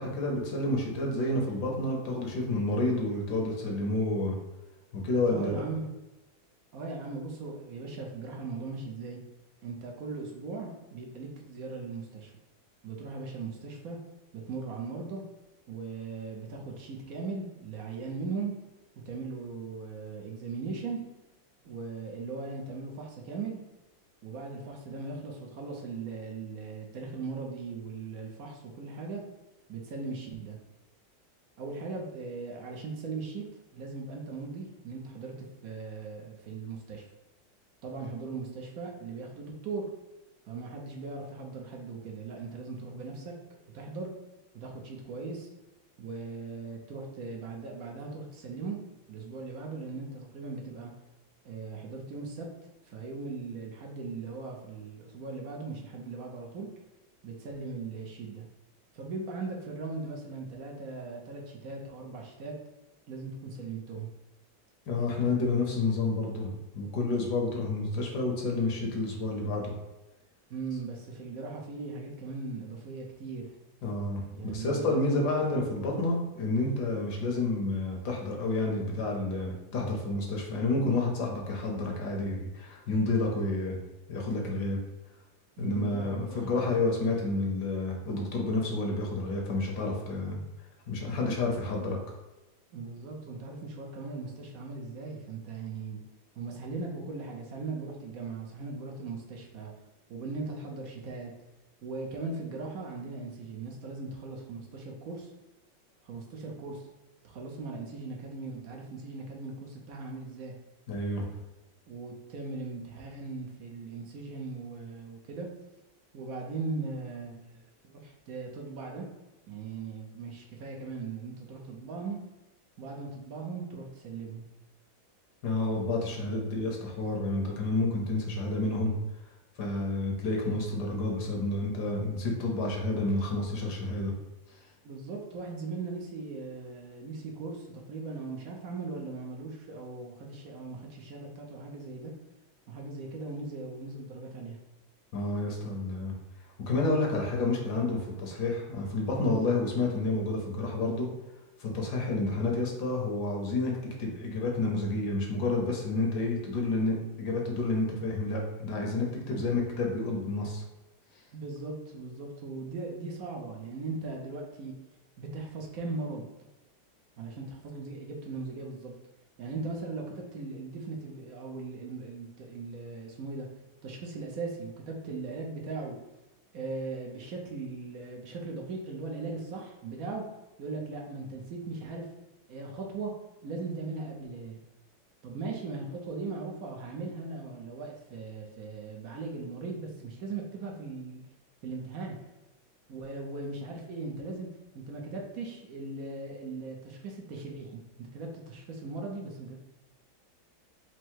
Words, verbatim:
كده بتسلموا شيتات زينا في الباطنة، بتاخدوا شيت من المريض وتقعدوا تسلموه وكده اه يا ولا؟ عم اه يا عم، بصوا يا باشا، في الجراحة الموضوع ماشي ازاي. انت كل اسبوع بيبقى ليك زيارة للمستشفى. بتروح يا باشا المستشفى، بتمر على المرضى، وبتاخد شيت كامل لعيان منهم، وتعمل له اكزامينيشن، واللي هو يعني تعمل له فحص كامل. وبعد الفحص ده ما يخلص وتخلص ال- ال- التاريخ المرضي والفحص وكل حاجة، بتسلم الشيت ده. اول حاجه آه، علشان تسلم الشيت لازم يبقى انت ممضي ان انت حضرت في آه، في المستشفى. طبعا حضور المستشفى اللي بياخده دكتور، فما حدش بيعرف يحضر حد وكده. لا، انت لازم تروح بنفسك وتحضر وتاخد شيت كويس، وتروح ت- بعد بعدها تروح تسلمه الاسبوع اللي بعده، لان انت تقريبا بتبقى آه، حضرت يوم السبت. فيوم ال- الحد اللي هو في الاسبوع اللي بعده، مش الحد اللي بعده على طول، بتسلم الشيت ده. فبيبقى عندك في الراوند مثلا ثلاثة ثلاث شيتات او اربع شيتات لازم تكون سلمتهم. اه، احنا عندنا نفس النظام برضه. كل اسبوع بتروح المستشفى وتسلم الشيت الاسبوع اللي بعده. امم بس في الجراحة في حاجات كمان اضافية كتير. اه، بس يا اسطى يعني الميزه بقى عندنا في البطنه ان انت مش لازم آه، تحضر قوي، يعني بتاع ال- تحضر في المستشفى. يعني ممكن واحد صاحبك يحضرك عادي، يمضي لك وياخد لك الغياب. انما في الجراحه، ايوه سمعت ان ال- الدكتور بنفسه هو اللي بياخد الغياب، فمش هتعرف ت- مش محدش عارف يحضرك. بالظبط، وانت عارف مشوار كمان المستشفى عامل ازاي. فانت يعني هم سهلينك بكل حاجه، سهلينك بروحة الجامعه، وسهلينك بروحة المستشفى، وبان انت تحضر شتات. وكمان في الجراحه عندنا انسجين، الناس لازم تخلص خمستاشر كورس. خمستاشر كورس تخلصهم على انسجين اكاديمي، وانت عارف انسجين اكاديمي الكورس بتاعها عامل ازاي. ايوه. وتعمل امتحان في الانسجين و- وكده. وبعدين آه، تروح ت- تطبع ده. يعني مش كفايه كمان ان انت تروح تطبعهم، وبعد ما تطبعهم تروح تسلمهم. اه، بعض الشهادات دي يا اسطى حوار، يعني انت كمان ممكن تنسى شهاده منهم، فتلاقيك نقصت درجات بسبب ان انت نسيت تطبع شهاده من ال خمستاشر شهاده. بالظبط، واحد زميلنا نسي آه، نسي كورس تقريبا، او مش عارف عمل ولا ما عملوش، او خد الش... او ما خدش الشهاده بتاعته، او حاجه زي ده، او حاجه زي كده، ونزل ونزل درجات عليها. اه يا اسطى ال- وكمان اقول لك على حاجه مشكله عندهم في التصحيح. أنا في البطنه والله، وسمعت ان هي موجوده في الجراحه برضه. في تصحيح الامتحانات يا اسطى، هو عاوزينك تكتب اجابات نموذجيه، مش مجرد بس ان انت ايه تدل ان اجابات تدل ان انت فاهم. لا، ده عايزينك تكتب زي ما الكتاب بيقول بالنص. بالظبط بالظبط، ودي دي صعبه، لان انت دلوقتي بتحفظ كام مرض علشان تحفظ له زي اجابته النموذجيه بالظبط. يعني انت مثلا لو كتبت الديفينيتيف او ال ال ال ال اسمه ايه ده، التشخيص الاساسي، وكتبت العلاج بتاعه آه، بالشكل بشكل دقيق، اللي هو العلاج الصح بتاعه، يقول لك لا، ما انت نسيت مش عارف آه، خطوه لازم تعملها قبل العلاج. طب ماشي، ما هي الخطوه دي معروفه او هعملها انا لو واقف في في بعالج المريض، بس مش لازم اكتبها في ال- في الامتحان. و- ومش عارف ايه، انت لازم، انت ما كتبتش ال- التشخيص التشريحي، انت كتبت التشخيص المرضي بس.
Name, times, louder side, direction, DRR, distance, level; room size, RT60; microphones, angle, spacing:
voice 1, 0.0-4.4 4.9-5.6 64.9-69.7 73.8-83.8 84.1-84.8 85.6-90.4 90.9-92.0 110.9-111.2 125.4-128.9 129.6-134.1 145.1-146.1 146.7-151.1 151.6-153.7 154.0-160.6, left 2 dB, 65° left, 0 dB, 1.3 m, -30 dB
voice 2, 5.2-5.9 6.7-9.2 9.6-12.3 12.8-14.0 14.3-15.2 15.7-18.5 19.1-21.0 21.6-23.6 24.2-29.2 29.7-30.6 31.6-33.4 33.7-37.0 37.8-39.9 40.4-43.3 43.7-44.1 44.5-45.5 46.0-48.8 49.1-50.9 51.4-52.5 52.8-56.7 57.2-58.4 58.9-62.5 63.1-64.1 70.5-73.6 74.3-75.3 85.6-86.9 92.7-96.0 96.3-99.7 100.1-101.3 101.8-105.3 106.0-106.9 107.2-110.5 111.9-115.5 116.1-117.6 117.8-119.1 119.5-122.2 122.8-124.4 126.1-126.3 134.8-142.1 142.7-144.6 161.3-164.7 165.2-166.3 167.2-168.9 169.4-173.5 173.8-176.0 176.5-180.2 180.6-182.1 182.5-183.1 183.4-184.6 185.2-191.2 191.6-192.2 192.9-194.5 194.7-199.5, right 3 dB, 70° right, 0 dB, 0.8 m, -39 dB
4.6 x 2.0 x 4.4 m, 1.0 s
omnidirectional pair, 2.1 m